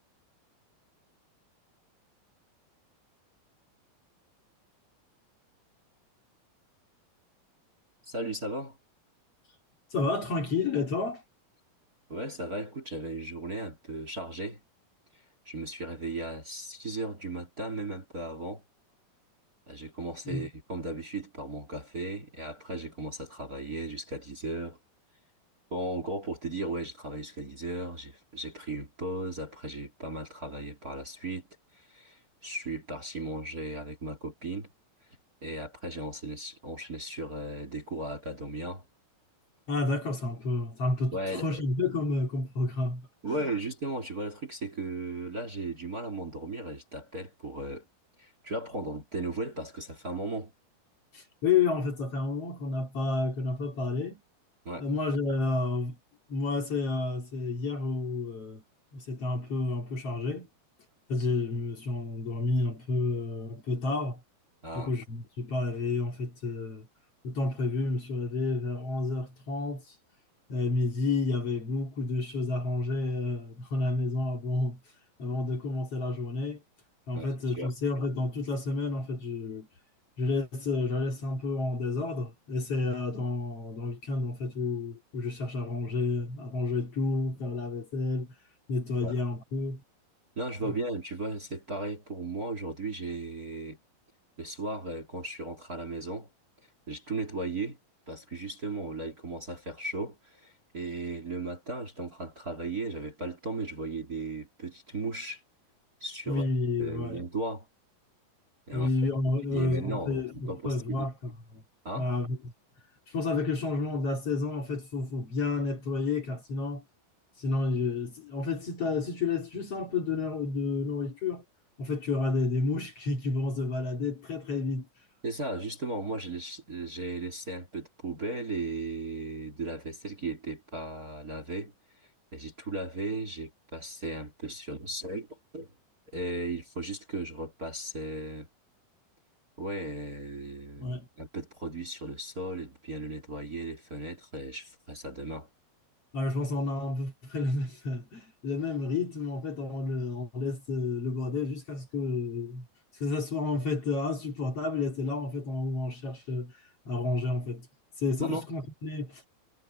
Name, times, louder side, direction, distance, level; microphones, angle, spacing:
voice 1, 8.1-8.8 12.1-14.6 15.4-18.6 19.7-24.8 25.7-31.5 31.7-34.7 35.4-38.8 41.1-41.6 43.2-47.8 48.2-50.5 54.6-54.9 64.6-64.9 77.1-77.7 89.0-89.1 90.4-93.8 94.4-96.3 96.9-97.8 98.1-105.4 106.0-106.5 106.8-107.6 108.7-108.9 109.5-111.1 111.8-112.1 125.2-131.7 132.3-135.7 136.1-138.5 139.6-145.5 158.2-158.5, right 2 dB, 25° right, 3.0 m, -36 dB
voice 2, 9.9-11.2 20.3-20.5 39.7-43.4 51.1-54.2 54.8-56.0 56.3-58.6 58.9-60.5 61.1-64.2 64.7-66.9 67.2-69.9 70.5-74.8 75.2-76.6 77.1-79.7 80.2-88.3 88.7-89.8 90.6-90.7 106.3-107.2 108.7-111.6 111.9-112.4 113.1-116.8 117.4-121.4 121.8-124.9 140.8-141.1 146.1-152.7 153.0-156.5 156.9-157.7 158.0-159.2, left 3 dB, 40° left, 3.8 m, -30 dB
omnidirectional pair, 4.3 m